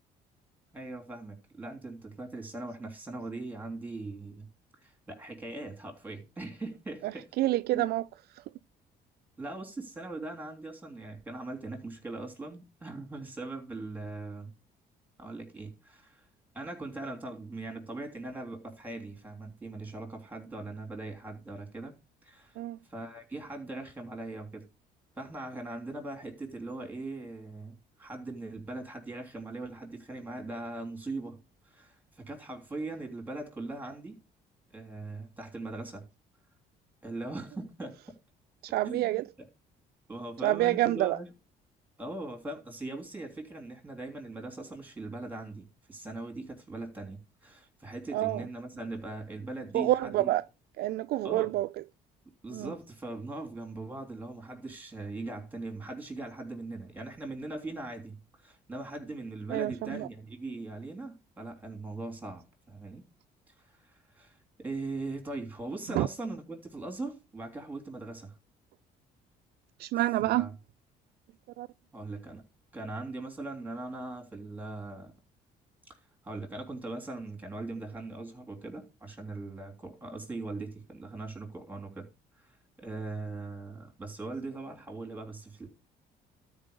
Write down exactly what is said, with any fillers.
ايوه فاهمك. لا انت انت طلعت للثانوي واحنا في الثانوي دي عندي لا حكايات حرفيا. احكي لي كده موقف. لا بص الثانوي ده انا عندي اصلا يعني كان عملت هناك مشكله اصلا بسبب ال اقول لك ايه. انا كنت انا طب يعني طبيعتي ان انا ببقى في حالي، فاهم انت، ماليش علاقه بحد ولا ان انا بضايق حد ولا كده. مم. فجي حد رخم عليا وكده. فاحنا كان عندنا بقى حته اللي هو ايه، حد من البلد حد يرخم عليه ولا حد يتخانق معاه ده مصيبه. فكانت حرفيا البلد كلها عندي آه، تحت المدرسه اللي هو شعبية جدا. ما هو فاهم شعبية انت اللي جامدة هو. بقى. اه فاهم، بس هي بصي هي الفكره ان احنا دايما المدرسه اصلا مش في البلد عندي، في الثانوي دي كانت في بلد تانية. فحته اه، اننا مثلا نبقى البلد في دي غربة حد. بقى كأنكم في غربة اه وكده. مم. بالظبط، فبنقف جنب بعض اللي هو محدش يجي على التاني، محدش يجي على حد مننا، يعني احنا مننا فينا عادي. انما حد من ايوه البلد التانية فاهمة. يجي علينا فلا الموضوع صعب، فاهماني. إيه طيب، هو بص انا اصلا انا كنت في الازهر وبعد كده حولت مدرسه. اشمعنى بقى؟ فهقول السبب. لك انا كان عندي مثلا ان انا انا في ال هقول لك انا كنت مثلا كان والدي مدخلني ازهر وكده عشان القرآن، قصدي والدتي كان مدخلني عشان القرآن وكده. آه بس والدي طبعا حول لي بقى بس في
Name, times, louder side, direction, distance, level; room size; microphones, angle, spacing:
voice 1, 0.7-4.5 4.8-7.3 7.7-7.9 9.4-14.5 15.2-16.2 16.5-21.9 22.2-22.6 22.9-24.6 25.2-31.4 31.7-34.2 34.7-36.1 37.0-38.1 38.8-39.2 40.1-41.3 42.0-50.3 51.2-51.5 52.4-63.0 63.6-68.3 70.2-70.5 71.9-72.4 72.7-75.1 76.2-82.1 82.4-85.7, right 2 dB, 10° right, 3.2 m, -40 dB
voice 2, 7.0-8.1 22.6-22.8 38.6-39.3 40.4-41.2 48.1-48.5 49.7-50.4 50.8-51.7 52.5-52.7 59.5-60.1 65.9-66.1 69.8-70.5 71.6-71.7, right 16 dB, 70° right, 0.4 m, -28 dB
12.5 x 4.8 x 5.2 m
cardioid pair, 110°, 17 cm